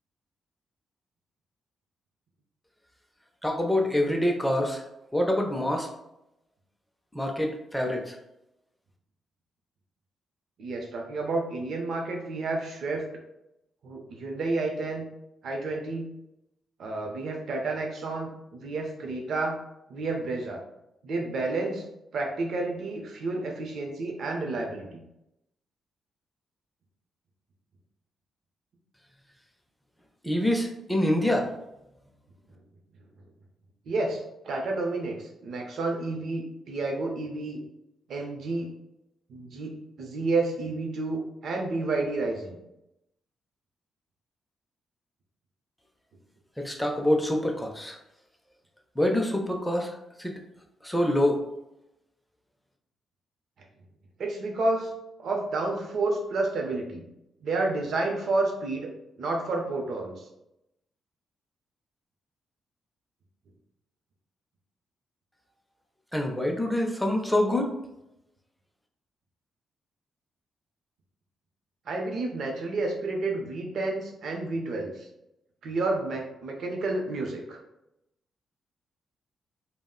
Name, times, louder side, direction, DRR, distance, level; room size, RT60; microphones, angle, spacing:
voice 1, 3.4-4.8 5.1-5.9 7.1-8.2 30.2-31.5 46.6-48.0 49.0-50.4 50.8-51.4 66.1-67.7, left 1 dB, 5° left, 1 dB, 0.4 m, -26 dB
voice 2, 10.6-13.0 13.8-15.0 15.4-16.1 16.8-19.6 19.9-20.6 21.0-21.8 22.1-25.0 33.9-37.6 38.1-38.7 39.3-42.6 54.2-54.9 55.2-57.1 57.4-58.9 59.2-60.3 71.9-75.1 75.6-77.6, right 2 dB, 60° right, 1 dB, 0.5 m, -30 dB
2.3 x 2.0 x 3.6 m, 0.87 s
wide cardioid pair, 160°, 0 cm